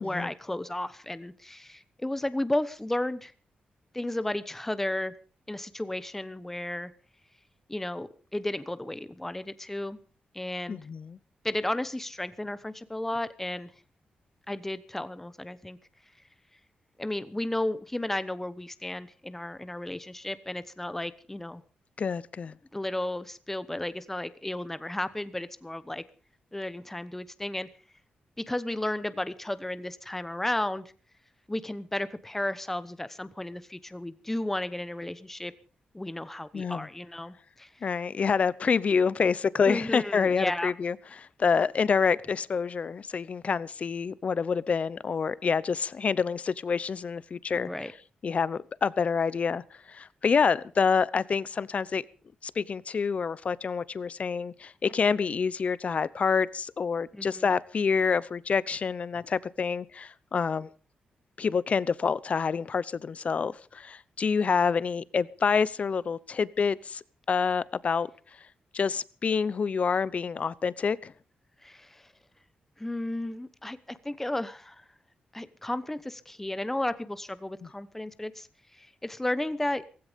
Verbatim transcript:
where mm-hmm. I close off. And it was like we both learned things about each other in a situation where, you know, it didn't go the way we wanted it to. And mm-hmm. but it honestly strengthened our friendship a lot. And I did tell him, I was like, I think, I mean, we know, him and I know where we stand in our in our relationship, and it's not like, you know, good, good, a little spill, but like it's not like it will never happen, but it's more of like letting time do its thing. And because we learned about each other in this time around, we can better prepare ourselves if at some point in the future we do want to get in a relationship, we know how we yeah. are, you know? Right. You had a preview, basically. Mm-hmm. already had yeah. a preview, the indirect exposure, so you can kind of see what it would have been, or yeah, just handling situations in the future. Right. You have a, a better idea. But yeah, the I think sometimes it, speaking to or reflecting on what you were saying, it can be easier to hide parts, or mm-hmm. just that fear of rejection and that type of thing. Um, people can default to hiding parts of themselves. Do you have any advice or little tidbits uh, about just being who you are and being authentic? Hmm, I, I think uh, I, confidence is key. And I know a lot of people struggle with confidence, but it's it's learning that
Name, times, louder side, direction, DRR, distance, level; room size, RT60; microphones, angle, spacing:
voice 1, 0.0-3.3 3.9-5.1 5.5-6.9 7.7-10.0 10.3-10.8 11.4-13.7 14.5-15.8 17.0-21.6 22.7-26.0 26.5-27.7 28.4-30.9 31.5-35.5 35.9-37.7 39.6-40.7 47.5-47.9 57.1-57.5 71.6-72.1 72.8-74.8 75.3-78.5 78.7-79.8, left 1 dB, 10° left, 14 dB, 1.0 m, -33 dB
voice 2, 10.7-11.2 22.0-22.5 36.5-36.9 37.8-47.7 48.2-49.6 49.9-52.0 52.4-60.7 61.4-67.0 67.3-68.1 68.7-71.1, left 5 dB, 45° left, 20 dB, 0.8 m, -27 dB
17.0 x 16.0 x 5.3 m, 0.40 s
cardioid pair, 110°, 3 cm